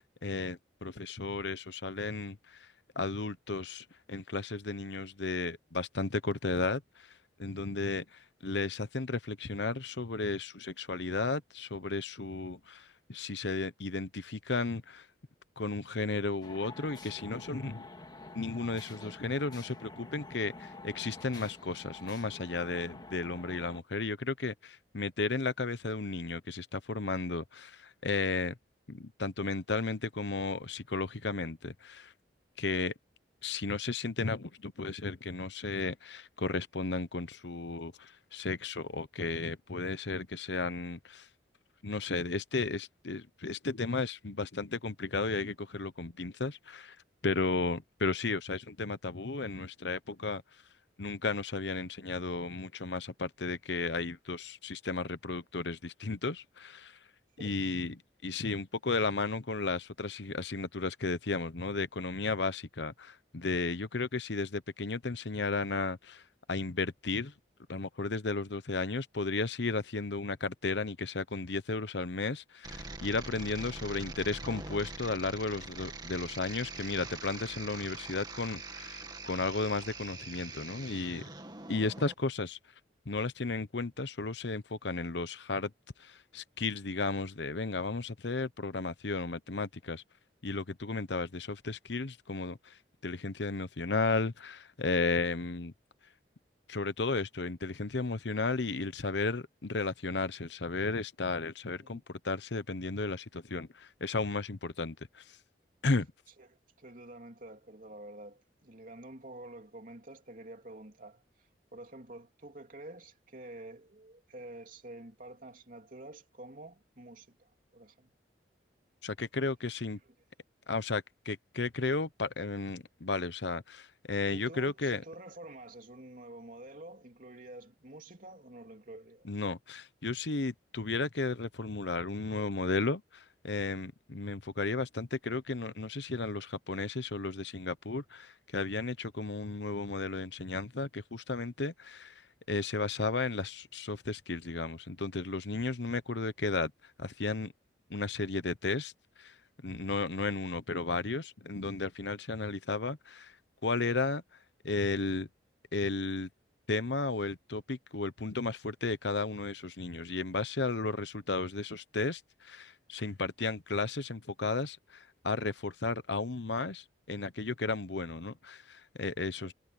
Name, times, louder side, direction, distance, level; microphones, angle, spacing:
voice 1, 0.2-2.7 3.0-7.1 7.4-15.0 15.6-17.9 18.3-28.5 28.9-32.1 32.6-32.9 33.4-41.3 41.8-47.0 47.2-50.4 51.0-57.0 57.4-66.2 66.5-67.3 67.7-81.2 81.7-82.6 83.1-85.7 86.0-90.0 90.4-92.8 93.0-95.7 96.7-105.2 105.8-106.1 119.0-120.0 120.7-125.0 129.2-142.1 142.5-146.7 147.0-147.5 147.9-148.9 149.2-149.3 149.6-153.3 153.6-154.2 154.6-155.3 155.7-156.3 156.7-169.5, left 3 dB, 75° left, 1.0 m, -34 dB
sound 1, 16.4-23.8, left 2 dB, 25° left, 2.5 m, -48 dB
sound 2, 72.6-82.1, right 3 dB, 25° right, 2.2 m, -44 dB
voice 2, 106.4-118.1 120.0-120.1 124.3-129.3 169.4-169.5, right 1 dB, 50° right, 3.2 m, -49 dB
head